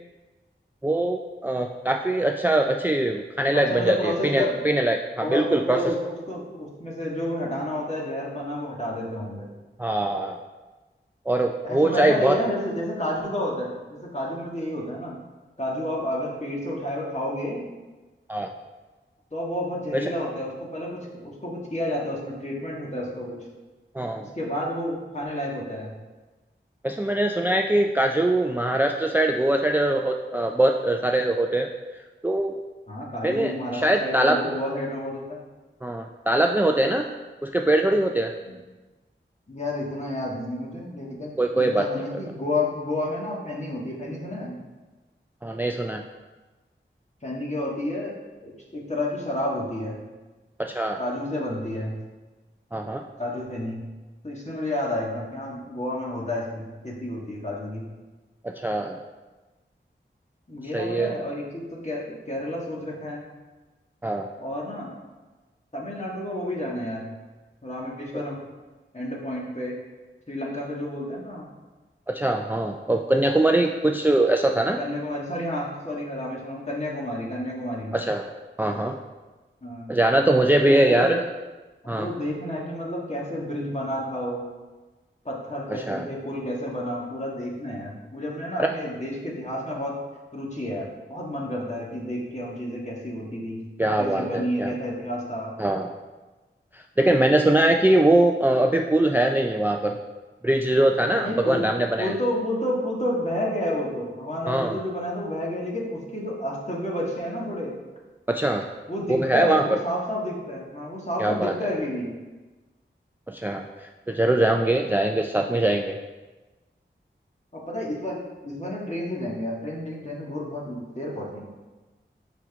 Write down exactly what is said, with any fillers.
वो अ, काफ़ी अच्छा अच्छी खाने लायक बन अच्छा जाती है, प्रोसेस पीने कर पीने लायक। हाँ, थोड़ा बिल्कुल फिर प्रोसेस। उस, उसको उसमें से जो भी हटाना होता है जहरपना वो हटा देते होंगे। हाँ, और ऐसे वो चाय मेथड है ना, बहुत। जैसे जैसे काजू का होता है, जैसे काजू में भी तो यही होता है ना। काजू आप अगर पेड़ से उठाए हुए खाओगे हाँ, तो वो बहुत वैसे। जहरीला होता है, उसको पहले कुछ उसको कुछ किया जाता है, उसमें ट्रीटमेंट होता है उसका कुछ, हाँ, उसके बाद वो खाने लायक होता है। वैसे मैंने सुना है कि काजू महाराष्ट्र साइड, गोवा साइड हो, अ, बहुत सारे होते हैं। तो हाँ काजू मैंने महाराष्ट्र शायद साइड में होते तालाब। हैं, गोवा साइड में बहुत होता है। हाँ, तालाब में होते हैं ना, उसके पेड़ थोड़ी होते हैं। यार इतना याद नहीं है मुझे, लेकिन कोई कोई जितना बात नहीं, सुना है कोई कि बात। गोवा गोवा में ना फैनी होती है, फैनी सुना है। हाँ, नहीं सुना है। फैनी क्या होती है, एक तरह की शराब होती है, अच्छा। काजू से बनती है, हाँ, हाँ। काजू फेनी। तो इसलिए मुझे याद आ गया कि हाँ गोवा में होता है, इसकी खेती होती है काजू की। अच्छा। ये हो सही है। गया, और एक चीज तो के, केरला सोच रखा है। हाँ। और ना तमिलनाडु का वो भी जाना है यार, रामेश्वरम एंड पॉइंट पे, श्रीलंका का जो बोलते हैं ना। अच्छा, हाँ। और कन्याकुमारी कुछ ऐसा था ना। कन्याकुमारी, सॉरी हाँ सॉरी, रामेश्वरम कन्याकुमारी, कन्याकुमारी में। अच्छा। हाँ, हाँ। हाँ, जाना तो मुझे भी तो है वो यार। हाँ। वो देखना है कि मतलब कैसे ब्रिज बना था वो, पत्थर अच्छा। कैसे थे, पुल कैसे बना, पूरा देखना है यार। मुझे अपने ना अरे, अपने देश के इतिहास में बहुत रुचि है यार, बहुत मन करता है कि देख के आऊँ चीजें कैसी होती थी, क्या कैसे बात है, बनी है, क्या। कैसा इतिहास था। हाँ, लेकिन मैंने सुना है कि वो अ, अभी पुल है नहीं वहां पर। ब्रिज जो था ना, नहीं भगवान पुल, राम ने बनाया पुल था। तो वो तो वो तो बह गया है, वो तो भगवान राम ने तो हाँ। जो बनाया था वो बह गया है, लेकिन उसके जो अस्तव्य बचे हैं ना थोड़े, अच्छा। वो वो दिखता है है, वहां वो पर। साफ साफ दिखता है, हाँ वो साफ क्या साफ बात दिखता है है। अभी भी। अच्छा, तो जरूर जाएंगे, जाएंगे साथ में जाएंगे। और पता है इस बार, इस बार ना ट्रेन से जाएंगे यार, ट्रेन नहीं, ट्रेन से दूर बहुत देर पहुंचेंगे।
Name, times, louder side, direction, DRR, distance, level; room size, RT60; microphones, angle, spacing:
voice 1, 0.8-5.9 9.8-10.4 11.3-12.4 18.3-18.5 19.9-20.1 23.9-24.3 26.8-31.7 32.2-32.5 33.2-34.4 35.8-37.1 37.4-38.3 41.4-41.9 45.4-46.0 50.6-51.0 52.7-53.0 58.4-59.0 60.7-61.1 64.0-64.3 68.1-68.2 72.1-74.8 77.9-78.2 78.6-79.0 79.9-81.2 81.9-82.1 85.7-86.1 88.6-88.7 93.8-94.7 95.6-95.9 96.7-100.0 100.4-102.2 104.5-104.8 108.3-108.6 109.1-109.8 111.2-111.5 113.3-116.0, right 1 dB, 10° right, 3 dB, 0.3 m, -22 dB
voice 2, 3.5-4.5 5.2-9.5 11.6-15.2 15.6-17.6 19.3-23.4 24.2-25.9 32.9-35.4 38.5-38.6 39.5-44.6 47.2-48.1 48.4-50.0 51.0-52.0 53.2-53.8 54.2-57.9 60.5-63.2 64.4-64.9 65.7-67.1 67.6-68.4 68.9-69.8 70.3-71.5 74.8-78.0 79.6-79.9 80.6-81.1 81.8-84.4 85.2-90.0 90.3-93.6 94.0-95.5 101.2-107.7 108.9-112.1 117.5-121.5, left 1 dB, 35° left, -3 dB, 1.6 m, -30 dB
6.1 x 5.1 x 3.5 m, 1.2 s
wide cardioid pair, 40°, 20 cm